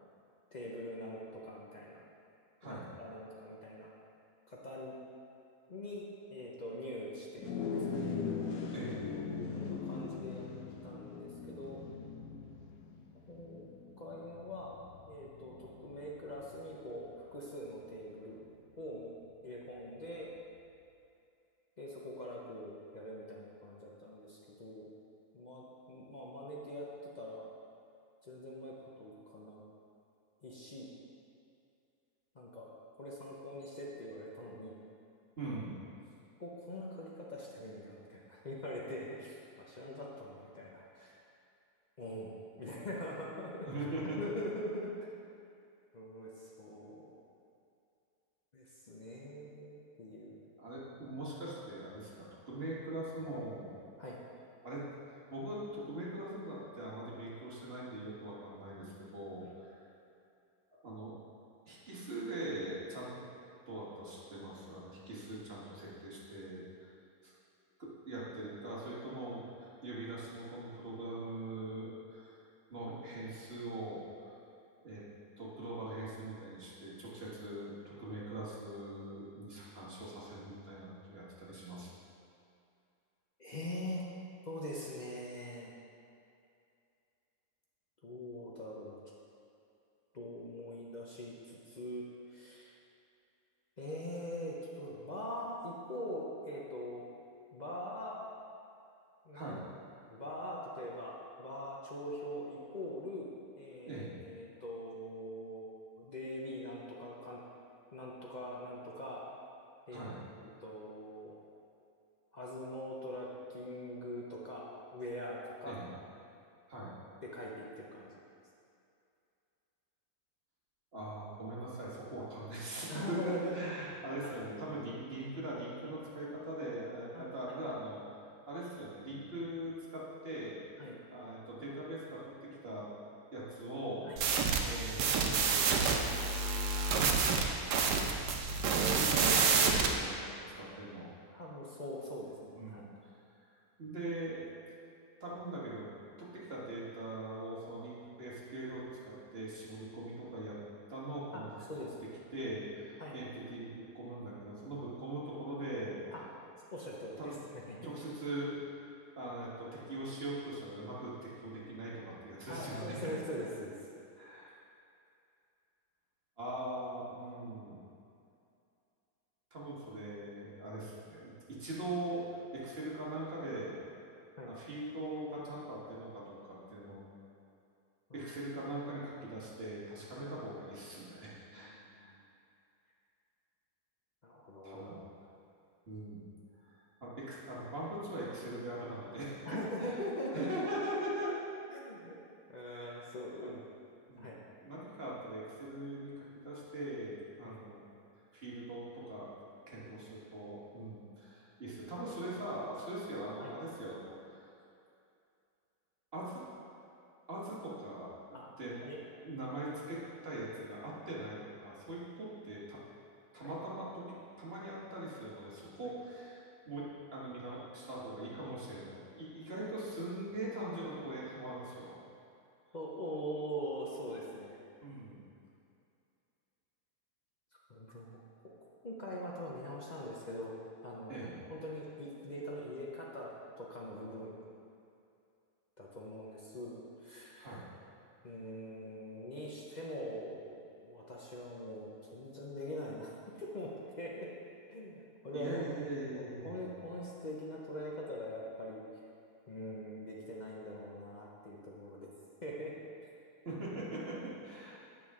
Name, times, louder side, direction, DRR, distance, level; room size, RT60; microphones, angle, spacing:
voice 1, 0.5-2.0 2.6-3.9 4.5-5.0 5.7-6.0 6.3-8.1 9.5-11.8 13.3-13.6 14.0-14.7 15.1-18.5 18.7-19.2 19.4-20.3 21.8-24.9 25.3-27.4 28.2-29.6 30.4-30.9 32.3-32.7 33.0-34.8 36.4-41.2 42.0-42.3 42.6-43.7 44.1-44.9 45.9-47.2 48.5-50.4 54.0-54.2 83.4-84.0 84.5-85.7 88.0-89.0 90.1-92.7 93.8-97.2 97.5-98.2 99.2-99.6 100.1-107.4 107.9-109.3 109.9-111.3 112.3-115.8 117.2-118.2 122.9-123.7 127.1-127.6 130.8-131.0 134.0-134.2 141.3-142.8 151.3-151.4 151.7-151.9 153.0-153.2 156.1-156.2 156.7-157.9 162.5-163.8 174.4-174.6 178.1-178.3 180.1-180.3 181.5-182.2 184.2-184.9 189.5-190.6 191.7-192.1 192.5-193.5 194.2-194.4 197.4-197.6 199.9-200.3 203.4-203.5 208.3-208.5 208.8-209.0 213.4-213.5 215.8-215.9 222.7-224.6 227.7-228.2 228.8-230.5 230.8-233.3 233.6-234.4 235.8-237.6 238.2-243.7 244.0-244.3 244.7-245.7 246.4-248.8 249.5-252.1 252.4-252.7, left 1 dB, 45° left, -4 dB, 0.5 m, -43 dB
sound 1, 7.4-17.0, left 5 dB, 70° left, 1.1 m, -41 dB
voice 2, 8.7-9.1 35.4-35.8 43.7-44.3 50.6-52.1 52.5-53.7 54.6-54.8 55.3-59.7 60.8-61.1 61.7-63.1 63.7-66.9 67.2-67.3 67.8-72.4 72.7-74.3 74.8-75.0 75.4-81.9 99.3-99.6 103.8-104.1 109.9-110.2 115.6-115.9 116.7-116.9 120.9-128.0 128.5-130.6 131.1-132.3 132.6-132.8 133.3-134.1 134.6-136.2 138.9-141.1 142.5-143.1 143.8-144.4 145.2-145.9 146.2-150.6 150.9-151.6 152.3-156.0 157.2-157.4 157.8-158.7 159.2-163.0 164.2-164.5 166.4-167.8 169.5-172.2 172.5-173.8 174.4-177.0 178.1-182.1 184.6-185.0 185.9-186.2 187.0-189.4 189.8-190.0 190.3-191.3 192.7-193.0 193.4-193.6 194.1-197.8 198.3-199.3 199.7-204.4 206.1-206.4 207.3-208.2 208.6-208.8 209.2-212.8 213.3-214.0 214.4-221.9 224.8-225.2 231.1-231.4 237.4-237.6 245.3-246.8 253.4-254.8, right 1 dB, 40° right, -6 dB, 1.6 m, -42 dB
sound 2, 134.2-139.9, right 5 dB, 90° right, 1.2 m, -29 dB
8.2 x 6.0 x 3.6 m, 2.5 s
omnidirectional pair, 1.7 m